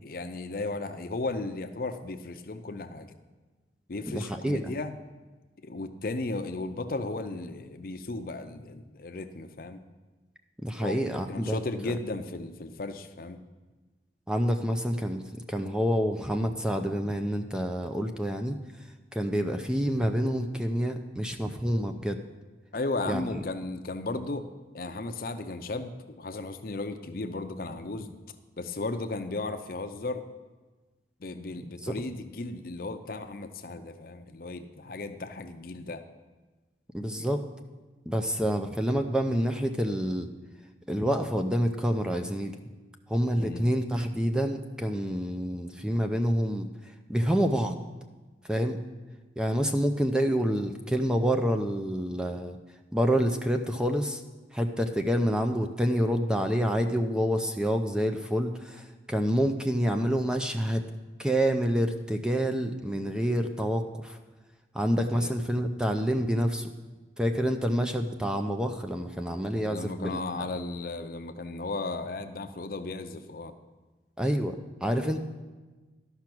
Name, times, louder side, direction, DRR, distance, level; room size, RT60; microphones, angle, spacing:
voice 1, 0.0-3.1 3.9-4.9 5.6-9.8 10.8-11.0 11.3-13.4 22.7-24.5 24.7-28.1 28.6-30.3 31.2-36.0 37.1-37.3 43.4-43.7 65.1-65.3 69.7-73.5, left 2 dB, 55° left, 8 dB, 0.6 m, -35 dB
voice 2, 4.1-4.7 10.6-11.6 11.9-12.0 14.3-18.6 19.1-22.2 23.1-23.2 31.8-31.9 36.9-37.4 38.1-40.3 40.9-42.5 43.1-47.8 48.4-48.8 49.4-52.6 52.9-54.2 54.5-60.8 61.2-64.2 64.7-66.7 67.2-70.2 74.2-75.2, equal, 5° right, 5 dB, 0.4 m, -27 dB
12.0 x 5.8 x 6.0 m, 1.3 s
head